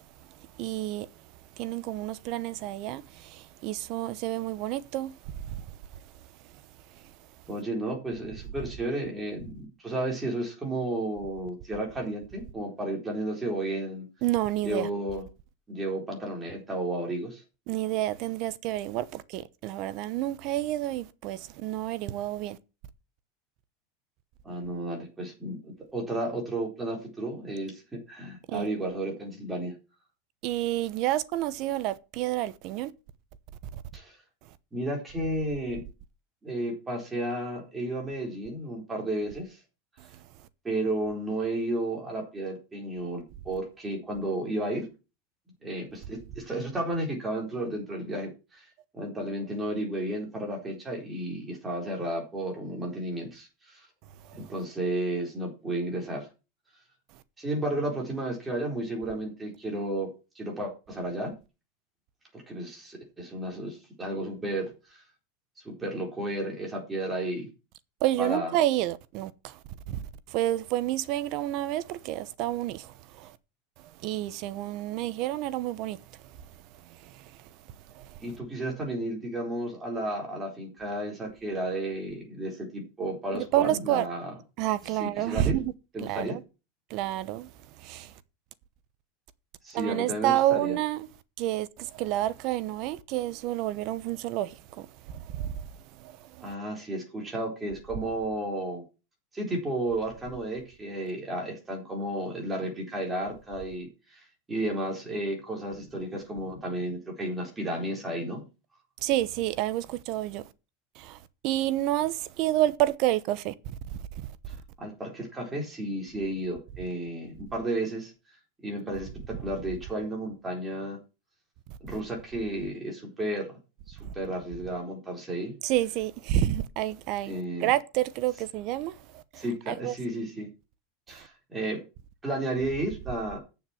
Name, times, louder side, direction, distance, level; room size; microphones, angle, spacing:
voice 1, 0.6-1.1 1.6-5.8 6.9-7.0 14.2-14.9 17.7-22.6 28.5-28.7 30.4-32.9 40.0-40.1 54.2-54.3 68.0-69.6 69.9-73.4 74.0-76.4 76.8-77.5 77.9-78.2 83.3-84.1 84.6-85.7 86.0-86.4 86.9-87.5 87.8-88.1 89.7-91.1 91.4-96.5 109.0-110.5 111.0-114.6 124.0-124.1 125.6-129.9 131.1-131.3, right 14 dB, 45° right, 0.8 m, -30 dB
voice 2, 7.5-14.1 14.6-15.2 15.7-17.4 24.4-29.8 33.9-34.2 34.7-35.9 36.4-39.6 40.6-44.9 45.6-48.7 48.9-53.9 54.3-56.3 57.4-61.3 62.3-65.0 65.6-67.5 68.2-68.5 78.2-84.3 85.0-85.6 85.9-86.4 89.6-90.8 96.4-98.8 99.3-108.5 114.8-118.1 118.6-121.0 121.8-123.6 123.9-125.5 127.3-127.7 129.4-130.5 131.1-131.8 132.2-133.4, right 1 dB, 10° right, 4.1 m, -33 dB
8.2 x 7.1 x 7.5 m
supercardioid pair, 155°, 0 cm